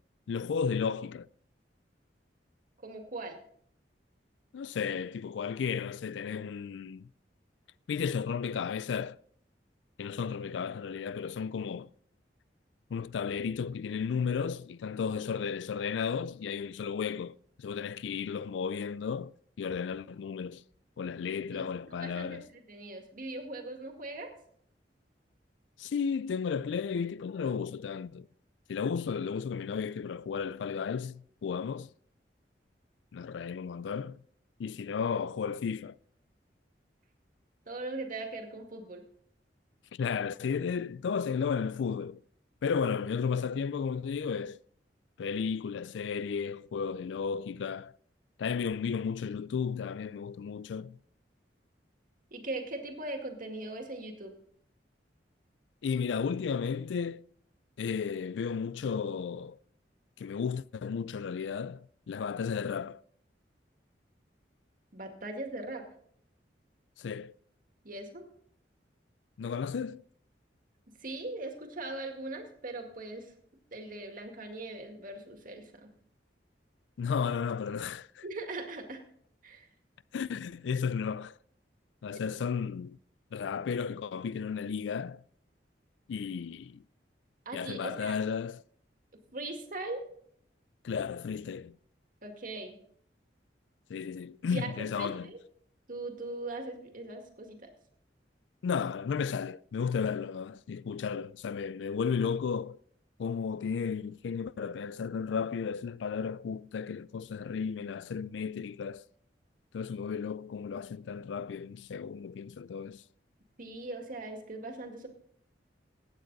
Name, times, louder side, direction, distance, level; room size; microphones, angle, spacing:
voice 1, 0.3-1.3 4.5-7.1 7.9-9.2 10.0-11.9 12.9-20.6 21.0-22.5 25.8-28.3 28.7-31.9 33.1-34.2 34.6-36.0 39.9-42.2 42.6-44.6 45.2-47.9 48.4-51.0 55.8-57.2 57.8-59.6 60.2-63.0 67.0-67.4 69.4-70.0 77.0-78.2 80.1-81.4 82.0-83.0 83.3-85.2 86.1-86.8 87.5-88.6 90.8-91.8 93.9-95.3 98.6-102.8 103.2-109.1 109.7-113.0, left 6 dB, 85° left, 0.4 m, -34 dB
voice 2, 2.8-3.4 21.2-24.3 37.7-39.0 52.3-54.3 64.9-65.8 67.8-68.3 71.0-73.3 73.7-75.9 78.2-79.0 79.4-79.7 87.5-88.2 89.3-90.0 92.2-92.7 94.5-95.4 95.9-97.7 113.6-115.1, right 2 dB, 50° right, 2.0 m, -40 dB
15.5 x 8.9 x 4.0 m
head